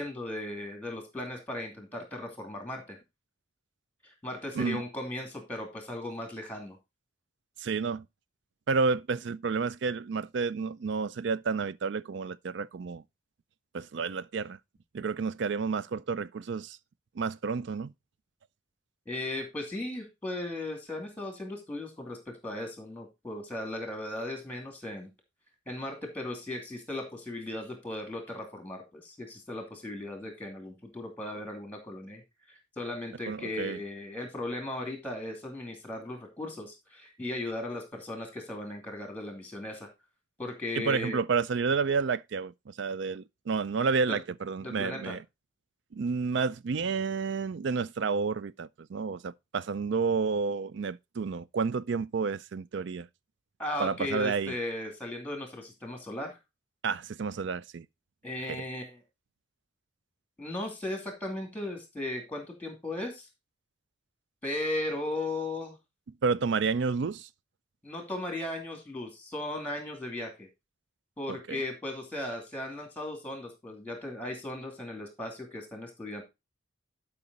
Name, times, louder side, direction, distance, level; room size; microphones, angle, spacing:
voice 1, 0.0-3.0 4.0-6.8 19.1-25.1 25.7-32.2 32.8-39.9 40.4-41.2 44.1-44.2 44.6-45.2 53.6-56.4 58.2-59.0 60.4-63.3 64.4-65.8 67.8-70.5 71.2-76.2, left 1 dB, 10° left, 2.5 m, -37 dB
voice 2, 7.6-8.1 8.7-13.0 13.7-14.6 14.9-16.8 17.2-17.9 33.3-33.8 40.8-45.2 45.9-53.1 53.8-54.6 56.8-57.9 58.5-58.6 66.2-67.3 71.3-71.6, right 5 dB, 60° right, 0.4 m, -30 dB
11.0 x 5.5 x 4.1 m
head